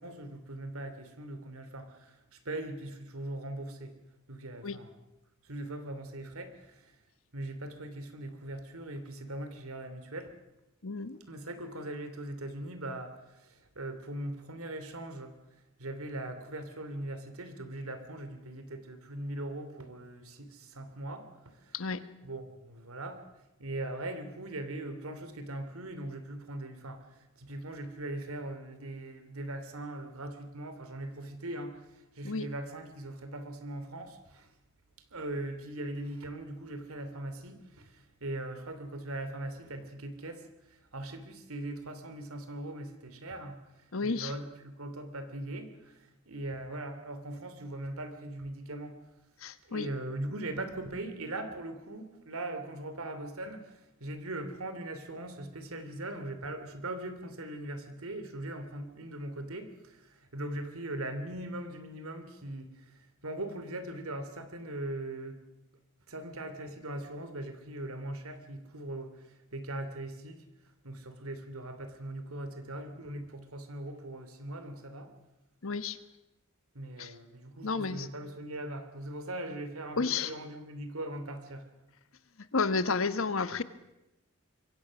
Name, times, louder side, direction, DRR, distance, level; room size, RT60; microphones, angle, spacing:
voice 1, 0.0-3.9 4.3-4.9 5.4-6.9 7.3-10.4 11.3-15.3 15.8-21.8 22.2-23.3 23.6-34.5 35.1-49.0 49.6-65.4 66.1-70.4 70.8-75.1 76.7-81.7, right 1 dB, 90° right, 10 dB, 2.8 m, -40 dB
voice 2, 10.8-11.2 21.7-22.0 32.2-32.5 43.9-44.3 49.4-49.9 75.6-76.0 77.0-77.1 77.6-78.1 80.0-80.3 82.5-83.6, left 4 dB, 75° left, 13 dB, 1.2 m, -31 dB
26.0 x 22.5 x 6.3 m, 0.96 s
head